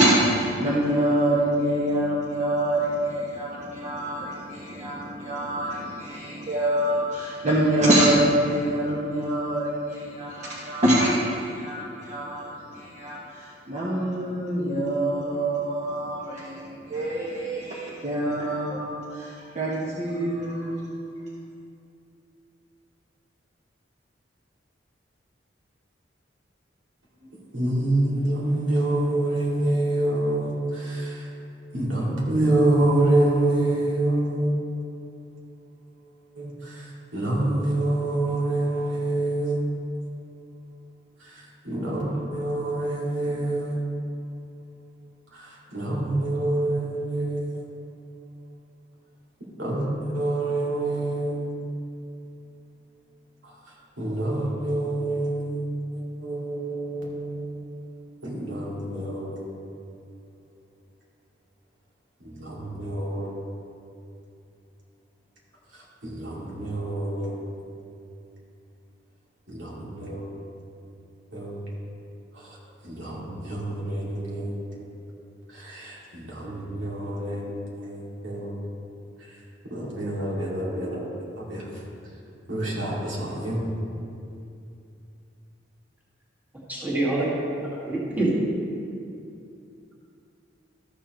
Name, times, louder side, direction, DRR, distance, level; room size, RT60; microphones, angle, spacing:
voice 1, 0.0-20.7, right 1 dB, 40° right, -6 dB, 1.0 m, -25 dB
voice 2, 27.2-31.3 31.7-34.6 36.0-39.6 41.2-43.8 45.3-47.6 49.4-51.5 53.4-57.5 58.2-59.5 62.2-63.4 65.7-67.4 69.5-70.3 71.3-71.7 72.3-72.6 72.8-74.8 75.5-78.6 79.2-79.4 79.7-81.7 82.5-83.6, right 1 dB, 90° right, -6 dB, 2.4 m, -27 dB
voice 3, 86.7-88.3, right 2 dB, 10° right, -7 dB, 2.0 m, -26 dB
13.0 x 7.2 x 3.1 m, 2.5 s
head